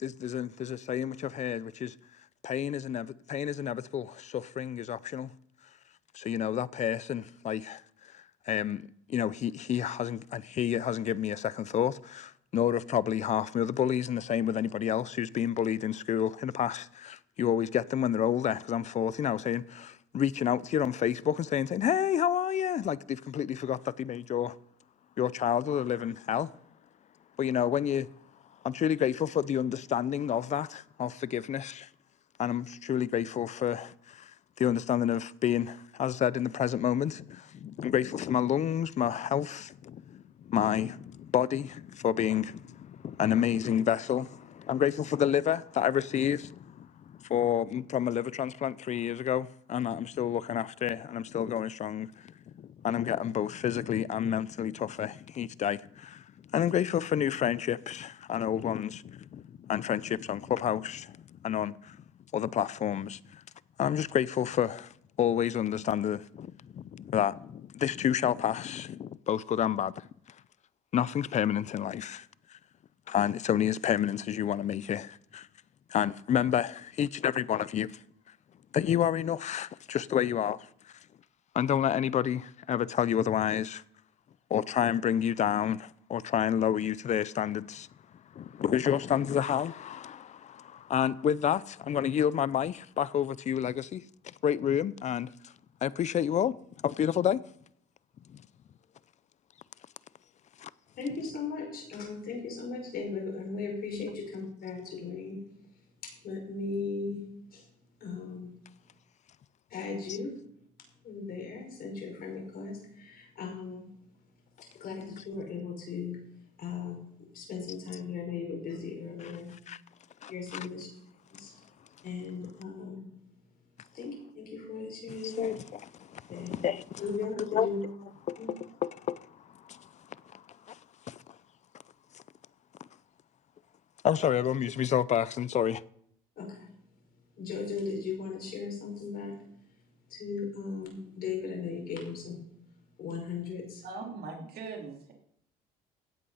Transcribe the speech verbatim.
there's there's a there's a saying which I've heard, which is pain is inev- pain is inevitable, suffering is optional. So you know that person, like, um, you know he he hasn't and he hasn't given me a second thought, nor have probably half my other bullies, and the same with anybody else who's been bullied in school in the past. You always get them when they're older, because I'm forty now, saying, reaching out to you on Facebook and saying, saying, hey, how are you? Like, they've completely forgot that they made your your childhood a living hell. But, you know, when you, I'm truly grateful for the understanding of that, of forgiveness. And I'm truly grateful for the understanding of being, as I said, in the present moment. I'm grateful for my lungs, my health, my body, for being an amazing vessel. I'm grateful for the liver that I received for from a liver transplant three years ago, and I'm still looking after it, and I'm still going strong, and I'm getting both physically and mentally tougher each day. And I'm grateful for new friendships and old ones, and friendships on Clubhouse and on other platforms. And I'm just grateful for always understanding that this too shall pass, both good and bad. Nothing's permanent in life, and it's only as permanent as you want to make it. And remember, each and every one of you, that you are enough just the way you are. And don't let anybody ever tell you otherwise, or try and bring you down, or try and lower you to their standards, because your standards are high. And with that, I'm going to yield my mic back over to you, Legacy. Great room, and I appreciate you all. Have a beautiful day. Thank you so much. Um, thank you so much, David. I really appreciate you coming back to me. Let me um, add you there, send you a friend request. Um, glad that you were able to uh, spend some time here. I know you were busy earlier. Hear some of the shares. And um, thank you. Thank you for sharing your story today. I'm sorry, I unmuted myself by accident, sorry. Okay. Jojo, did you want to share something back to um, David? I know you gave him some one hundreds. Oh my goodness.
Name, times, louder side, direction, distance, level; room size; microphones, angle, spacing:
voice 1, 0.0-1.9 2.4-5.3 6.1-7.8 8.5-24.6 25.2-26.5 27.4-28.1 28.6-31.9 32.4-34.3 34.6-46.9 47.2-52.1 52.6-56.2 56.5-61.2 61.4-62.0 62.3-63.4 63.8-64.9 65.2-69.9 70.9-72.2 73.1-75.5 75.9-77.9 78.7-80.6 81.5-83.8 84.5-87.9 88.4-94.0 94.4-95.3 95.8-96.6 96.8-97.4 100.6-100.7 110.1-110.2 119.2-119.3 119.7-119.8 120.2-120.7 125.1-125.8 126.1-127.0 127.4-127.7 128.3-129.3 129.7-129.8 130.3-130.4 130.7-130.8 131.1-131.2 134.0-135.8, left 9 dB, 45° left, 0.6 m, -29 dB
voice 2, 101.0-105.4 106.0-107.2 107.5-107.6 108.0-108.5 109.7-110.4 111.0-113.9 114.7-116.2 116.6-117.0 117.3-119.5 120.3-120.9 121.3-121.5 122.0-123.1 123.9-125.5 126.3-126.5 127.0-127.8 128.4-128.5 136.4-136.7 137.4-139.4 140.1-142.4 143.0-143.8, left 5 dB, 60° left, 5.6 m, -37 dB
voice 3, 143.8-145.1, right 4 dB, 65° right, 3.0 m, -40 dB
16.5 x 8.1 x 5.7 m
cardioid pair, 110°, 17 cm